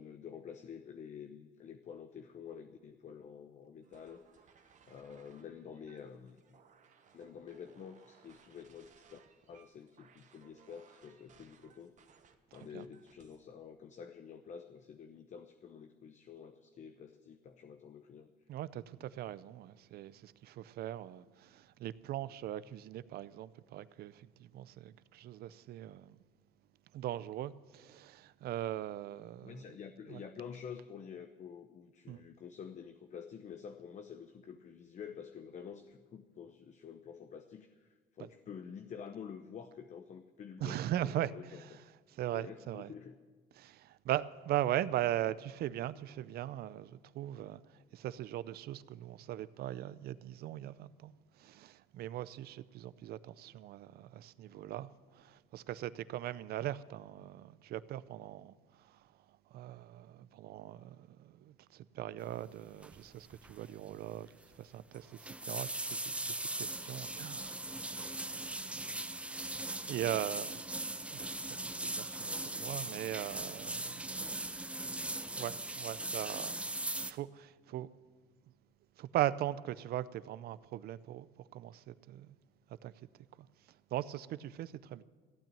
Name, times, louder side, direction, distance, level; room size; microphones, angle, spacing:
voice 1, 0.0-4.6 4.9-6.6 7.1-9.2 9.5-11.9 12.5-18.3 29.4-41.8 42.3-43.2, left 7 dB, 45° left, 0.8 m, -49 dB
sound 1, 3.8-13.4, right 7 dB, 45° right, 1.3 m, -64 dB
voice 2, 18.5-26.2 26.9-29.5 30.1-30.2 32.1-32.2 40.6-41.3 42.2-42.9 43.6-47.6 47.9-51.1 51.4-54.9 55.2-58.5 59.5-64.3 64.6-67.6 67.9-69.0 69.3-70.6 71.1-73.9 74.2-74.5 75.3-77.9 79.0-81.3 81.5-82.3 82.8-82.9 83.9-85.0, right 13 dB, 65° right, 0.6 m, -40 dB
sound 2, 62.8-63.1 63.3-63.6 63.9-64.0 64.9-77.1, right 2 dB, 5° right, 0.6 m, -39 dB
15.0 x 9.0 x 8.7 m
cardioid pair, 110°, 17 cm